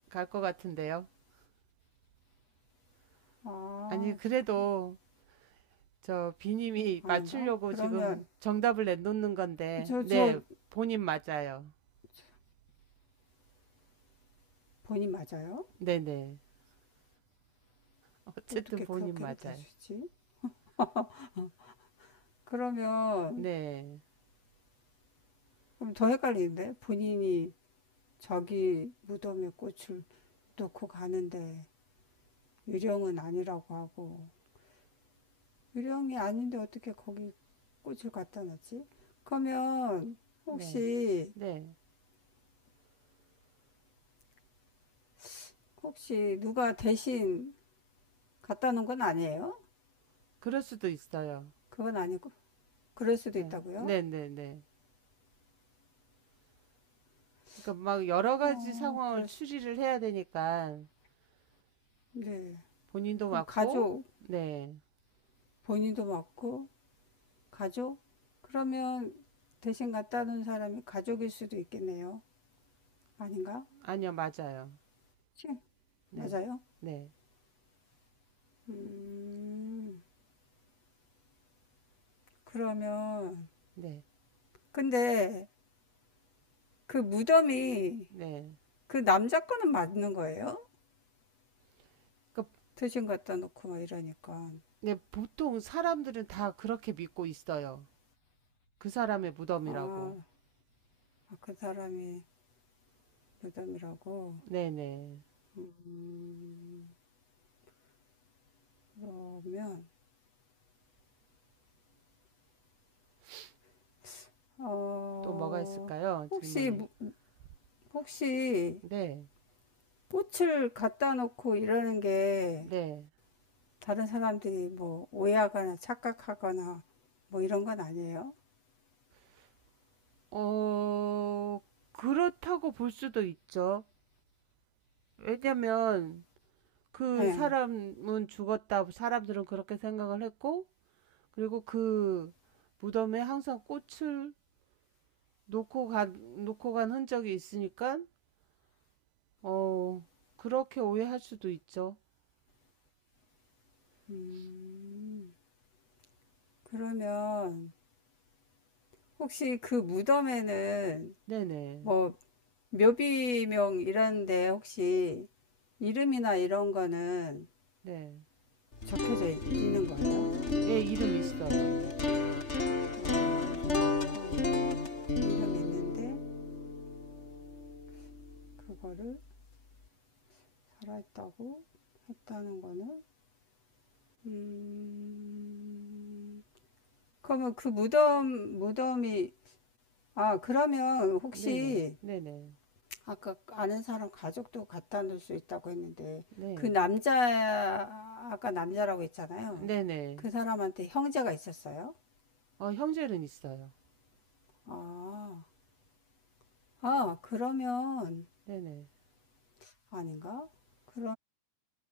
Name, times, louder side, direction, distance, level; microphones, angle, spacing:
voice 1, 0.1-1.1 3.9-5.0 6.1-10.4 10.8-11.7 15.8-16.4 18.5-19.7 23.4-24.0 40.5-40.8 41.4-41.7 50.4-51.5 53.4-53.5 53.8-54.6 57.6-60.9 62.9-63.9 64.3-64.8 73.9-74.8 76.1-76.3 76.8-77.1 83.8-84.0 88.1-88.6 92.4-92.5 94.8-97.9 98.8-100.2 104.4-105.2 113.3-113.5 115.2-116.8 118.9-119.3 122.7-123.1 130.3-131.6 131.9-133.8 135.2-136.2 136.9-140.6 141.4-142.3 142.8-144.3 145.5-148.1 149.4-150.1 150.4-152.0 161.3-161.9 167.8-168.2 170.7-171.9 191.3-191.8 192.0-192.5 196.4-196.7 199.6-200.3 202.6-203.7 208.5-208.9, right 10 dB, 70° right, 3.9 m, -34 dB
voice 2, 3.4-4.2 7.0-8.2 9.9-10.4 12.2-12.3 14.8-15.7 18.5-20.1 20.4-20.5 20.8-21.7 22.0-22.1 22.5-23.5 25.8-27.5 28.2-30.0 30.6-31.7 32.7-34.3 35.7-37.3 37.8-38.9 39.3-40.2 40.5-41.3 45.2-45.5 45.8-47.5 48.5-49.6 51.8-52.3 53.0-53.9 57.5-57.7 58.4-59.3 62.1-62.6 63.3-64.0 65.7-66.7 67.5-68.0 68.5-69.2 69.6-72.2 73.2-73.7 75.4-75.6 76.2-76.6 78.7-80.0 82.5-83.5 84.7-85.5 86.9-88.1 88.9-90.7 92.8-94.6 99.7-100.2 101.5-102.2 103.4-104.4 105.5-106.9 109.0-109.9 114.0-114.3 114.6-115.9 116.3-117.1 117.9-118.8 120.1-122.7 123.8-126.8 127.3-128.3 137.2-137.5 154.1-155.3 156.7-157.7 159.2-161.1 161.8-162.2 162.7-165.3 165.8-167.5 168.8-170.3 173.0-174.5 175.2-176.2 178.7-179.2 180.8-181.6 182.3-183.0 184.2-186.4 187.2-189.3 190.2-192.0 193.1-196.2 196.6-199.7 200.2-201.9 204.7-205.4 206.8-208.3 209.6-210.5 211.0-211.2, left 4 dB, 35° left, 4.8 m, -33 dB
sound 1, 168.7-178.8, left 3 dB, 20° left, 2.0 m, -32 dB
omnidirectional pair, 5.1 m